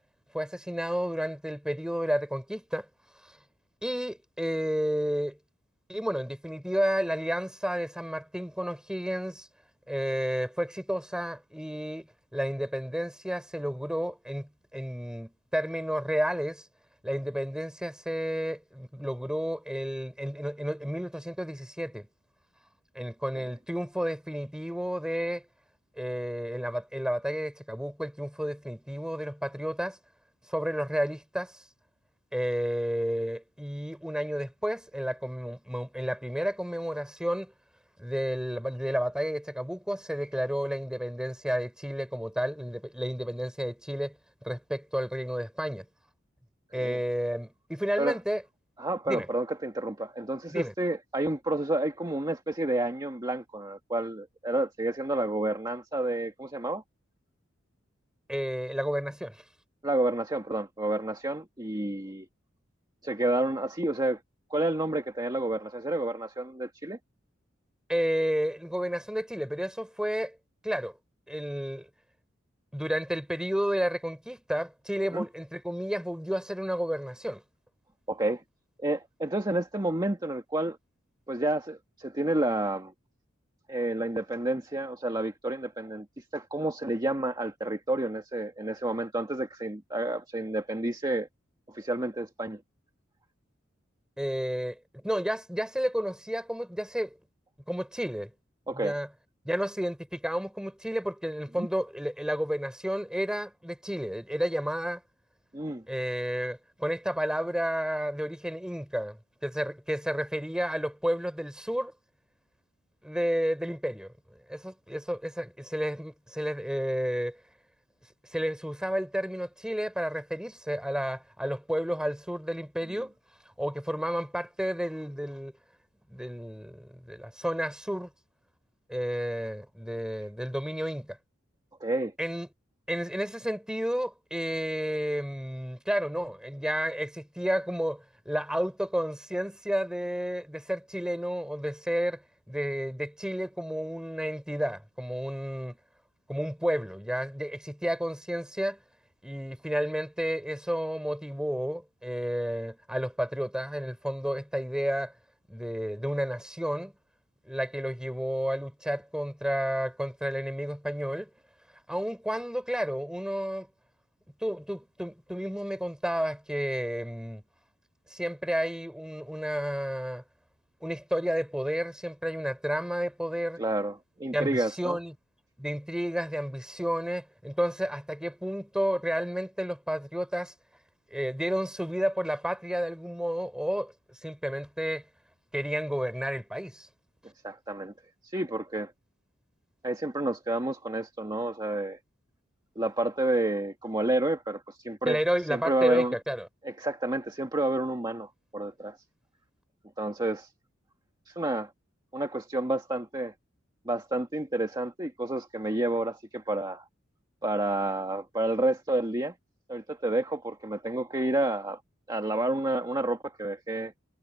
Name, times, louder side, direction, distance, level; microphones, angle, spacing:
voice 1, 0.3-2.9 3.8-5.4 5.9-9.5 9.9-12.1 12.3-16.6 17.0-22.1 23.0-25.4 26.0-30.0 30.5-31.6 32.3-37.5 38.0-44.2 44.4-45.9 46.7-48.4 49.1-49.3 50.5-50.7 58.3-59.4 67.9-70.4 70.6-71.0 71.3-71.9 72.7-77.4 94.2-97.2 97.7-98.3 98.7-99.1 99.5-105.0 105.9-111.9 113.0-114.1 114.5-117.4 118.3-123.1 123.6-125.5 126.1-128.1 128.9-131.2 132.2-132.5 132.9-142.2 142.5-145.8 146.3-148.8 149.2-155.1 155.5-156.9 157.5-161.3 161.9-163.7 164.4-167.4 168.1-170.2 170.8-173.6 174.3-175.1 175.6-180.5 181.1-183.9 184.2-185.0 185.5-186.9 195.1-196.5, equal, 5° right, 5.1 m, -31 dB
voice 2, 48.8-56.8 59.8-62.3 63.0-64.2 64.5-67.0 75.1-75.2 78.1-78.4 78.8-80.8 81.3-82.9 83.7-91.3 91.7-92.6 98.7-99.0 101.6-101.7 105.5-105.8 131.8-132.1 173.6-175.0 187.4-187.9 188.2-188.9 189.8-192.0 192.8-195.2 195.5-196.2 196.6-199.0 200.0-200.5 201.3-201.7 202.1-203.3 203.9-206.9 207.4-209.3 209.7-211.8 212.1-213.9, right 2 dB, 20° right, 1.8 m, -30 dB
head